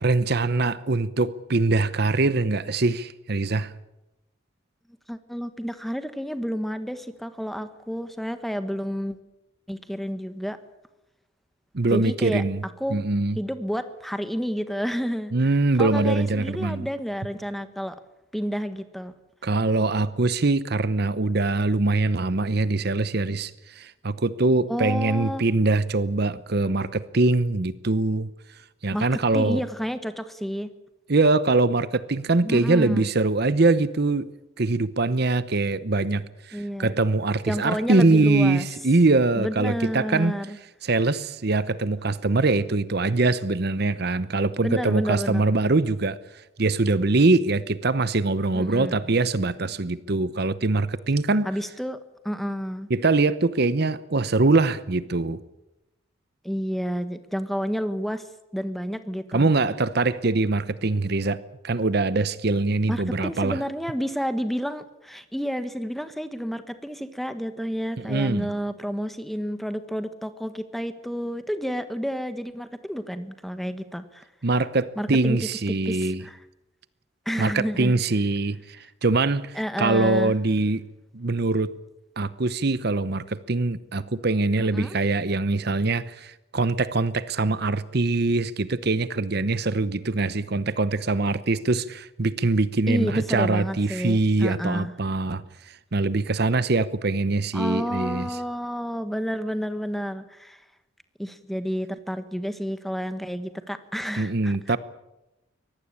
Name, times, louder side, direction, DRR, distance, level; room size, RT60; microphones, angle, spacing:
voice 1, 0.0-3.7 11.7-12.6 12.9-13.4 15.3-16.9 19.4-28.3 28.8-29.6 31.1-34.3 34.6-40.4 40.8-46.2 46.6-51.5 52.9-55.4 59.3-63.6 68.0-68.5 74.4-76.2 77.4-80.8 81.1-81.8 82.2-95.4 95.9-98.3 104.2-104.8, right 3 dB, 50° right, 16 dB, 0.8 m, -23 dB
voice 2, 5.1-9.2 9.7-10.6 11.9-12.5 12.8-13.1 13.4-15.3 15.8-18.0 18.3-19.2 24.7-25.4 28.9-30.7 32.4-33.1 36.5-37.0 37.5-38.7 39.3-40.6 44.6-45.6 48.5-49.2 51.4-52.0 52.2-52.9 56.4-58.3 58.5-59.5 62.9-74.2 75.0-76.4 77.2-78.0 78.8-78.9 79.5-80.3 84.6-85.0 92.9-94.9 97.5-100.6 101.2-104.7, equal, ahead, 10 dB, 1.3 m, -30 dB
24.0 x 18.5 x 8.7 m, 0.94 s
head